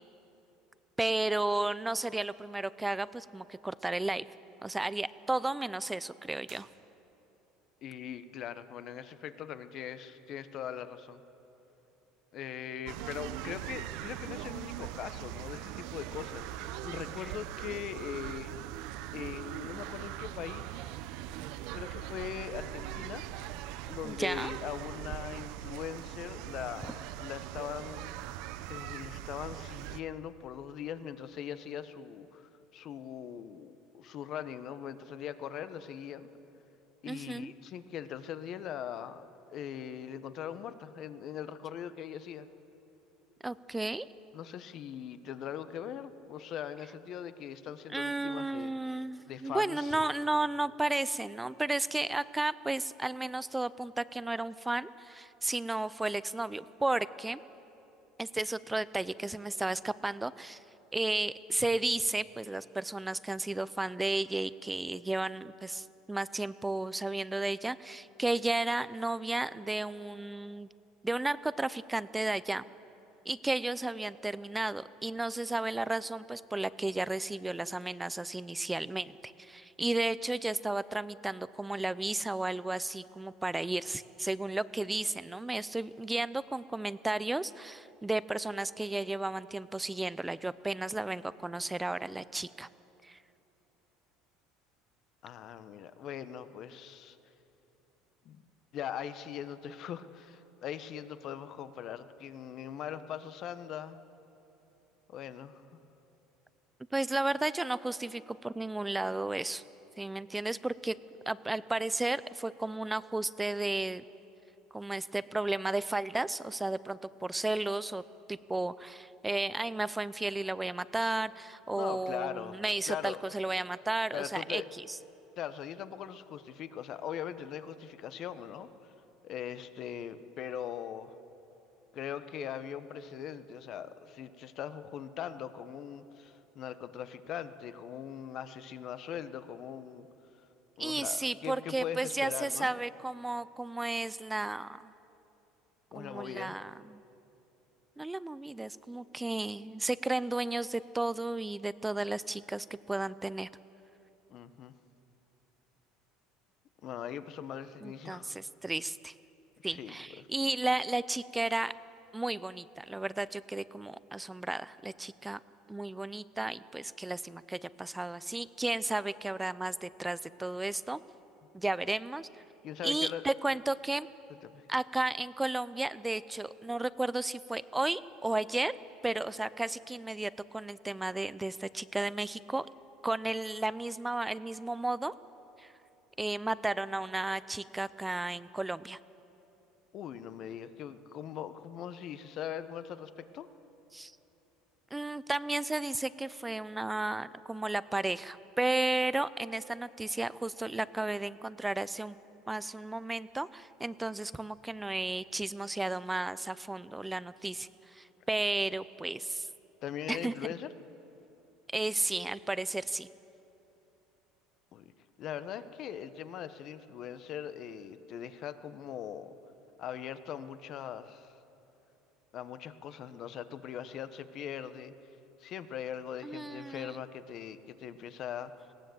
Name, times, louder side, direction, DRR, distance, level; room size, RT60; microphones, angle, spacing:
voice 1, 1.0-4.3 4.6-6.7 17.2-17.3 24.0-24.5 37.1-37.5 43.4-44.1 47.9-57.4 58.2-60.6 60.9-70.7 71.0-72.6 73.3-92.7 93.0-93.2 106.9-109.6 110.0-111.0 111.3-114.0 114.7-118.0 118.3-124.6 124.9-125.0 140.8-144.9 145.9-147.0 148.0-153.5 157.8-159.1 159.6-161.7 162.1-165.4 165.7-171.0 171.5-172.3 172.8-174.1 174.7-178.7 179.0-182.7 183.0-185.1 185.6-185.7 186.2-189.0 193.9-194.1 194.9-202.2 202.5-209.5 210.1-210.3 211.7-213.1 226.2-226.9, right 2 dB, 10° right, 17 dB, 0.5 m, -33 dB
sound 1, 6.4-7.5, right 10 dB, 55° right, 1.1 m, -58 dB
voice 2, 7.8-11.2 12.3-18.5 19.1-20.9 21.7-23.2 23.9-28.1 28.7-36.3 37.0-42.5 44.3-48.7 49.3-50.0 95.2-97.2 98.2-98.4 98.7-104.0 105.1-105.8 121.7-122.6 122.9-123.2 124.1-124.7 125.4-128.9 129.2-131.1 131.9-140.1 140.8-142.7 145.9-146.6 154.3-154.7 156.8-158.3 159.6-160.3 172.6-173.2 174.4-174.7 189.9-193.5 209.8-210.7 214.7-214.9 215.2-219.3 219.8-221.4 222.3-224.9 225.4-228.5, left 9 dB, 50° left, 12 dB, 1.0 m, -41 dB
sound 2, 12.9-30.0, right 13 dB, 75° right, 0.6 m, -41 dB
20.0 x 17.0 x 7.9 m, 3.0 s
supercardioid pair, 115°, 0 cm